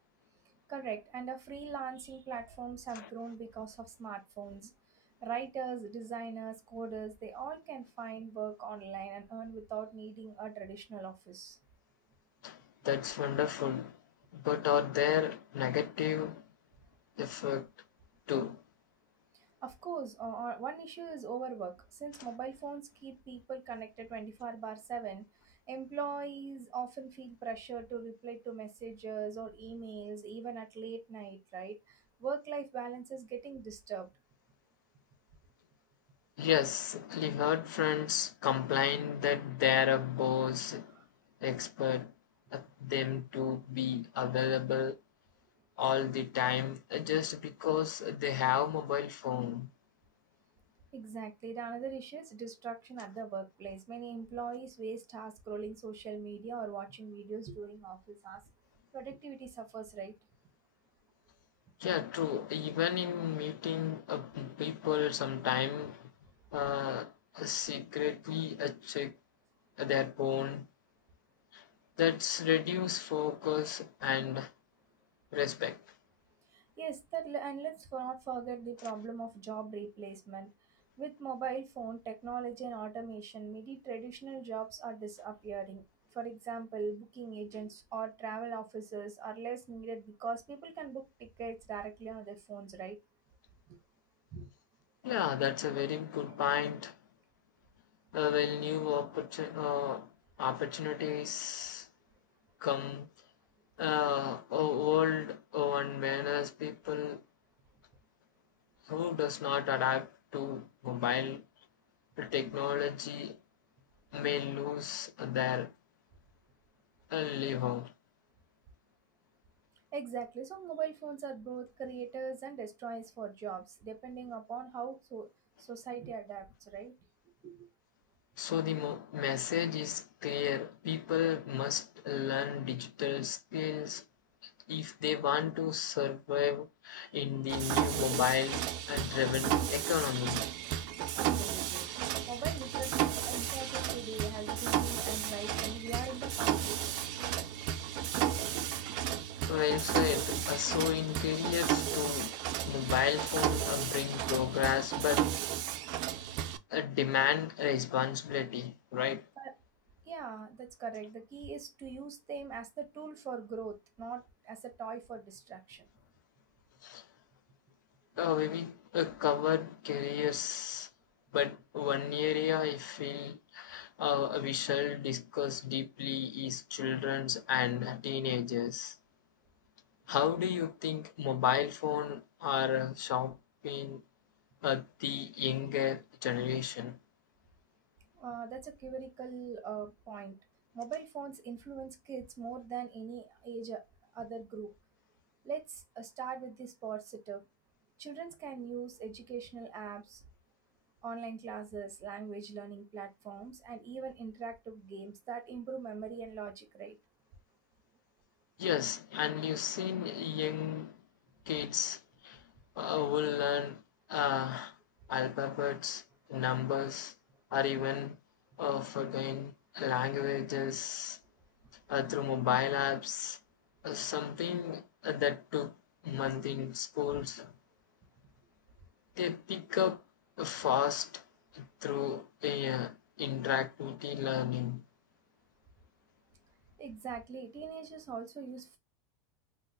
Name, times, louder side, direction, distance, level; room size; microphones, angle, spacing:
voice 1, 0.7-4.7 5.2-11.6 19.6-34.1 50.9-58.4 58.9-60.1 76.5-80.5 81.0-85.8 86.1-93.0 93.7-93.8 94.3-94.5 119.9-125.3 125.6-126.9 127.4-127.7 137.0-137.1 141.1-141.9 142.3-146.9 159.4-159.5 160.1-165.8 188.1-190.4 190.7-193.8 194.1-194.7 195.4-197.4 198.0-200.2 201.0-207.0 236.8-238.8, right 6 dB, 30° right, 0.7 m, -41 dB
voice 2, 12.4-14.0 14.3-16.4 17.2-17.7 18.3-18.6 36.4-40.9 41.4-42.1 42.5-45.0 45.8-49.7 61.8-66.1 66.5-69.1 69.8-70.7 71.5-71.6 72.0-74.5 75.3-75.8 95.0-97.0 98.1-100.1 100.4-101.9 102.6-103.1 103.8-107.2 108.9-111.4 112.2-113.4 114.1-115.7 117.1-117.9 128.4-134.0 134.4-140.5 149.5-152.4 152.7-155.3 156.7-159.3 166.8-167.1 168.2-170.9 171.3-179.0 180.1-183.4 183.6-184.0 184.6-187.0 208.6-211.0 211.5-212.4 212.8-213.8 214.1-214.8 215.1-216.0 216.3-217.1 217.5-218.2 218.6-221.2 221.9-223.4 223.8-225.7 226.0-227.5 229.2-230.0 230.4-231.2 231.5-234.8, left 10 dB, 85° left, 0.4 m, -32 dB
Mechanisms, 137.5-156.6, right 11 dB, 45° right, 0.4 m, -33 dB
2.5 x 2.1 x 3.9 m
supercardioid pair, 130°, 10 cm